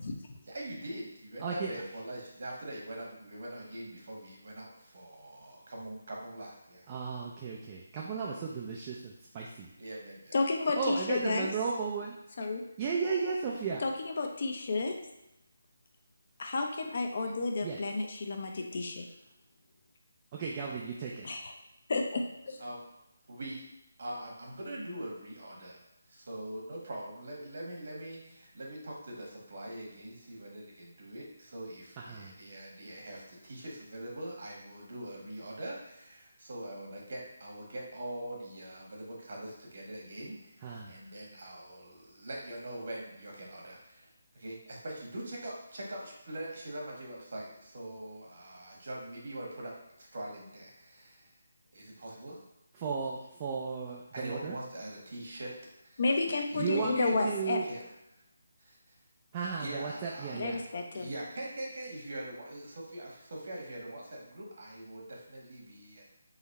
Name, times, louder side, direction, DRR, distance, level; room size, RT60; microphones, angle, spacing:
voice 1, 0.4-6.9 8.2-8.4 9.8-10.4 22.6-22.9 23.3-23.6 24.0-25.8 26.1-51.3 51.7-52.4 52.8-53.0 54.1-55.6 55.8-56.0 56.5-57.3 57.7-58.2 58.6-59.0 59.6-60.4 60.9-66.0, right 1 dB, 55° right, -2 dB, 1.5 m, -43 dB
voice 2, 1.4-1.8 6.9-9.7 10.8-12.2 12.8-13.9 17.6-17.8 20.3-21.1 32.0-32.3 40.6-40.9 52.7-54.6 56.5-57.7 59.3-60.6, right 5 dB, 20° right, -2 dB, 0.4 m, -35 dB
voice 3, 10.3-11.5 12.4-12.6 13.8-15.0 16.4-19.0 21.3-21.4 21.9-22.6 56.0-57.6 60.4-61.1, left 3 dB, 45° left, 3 dB, 0.6 m, -31 dB
4.0 x 3.0 x 4.2 m, 0.88 s
figure-of-eight pair, 170°, 0 cm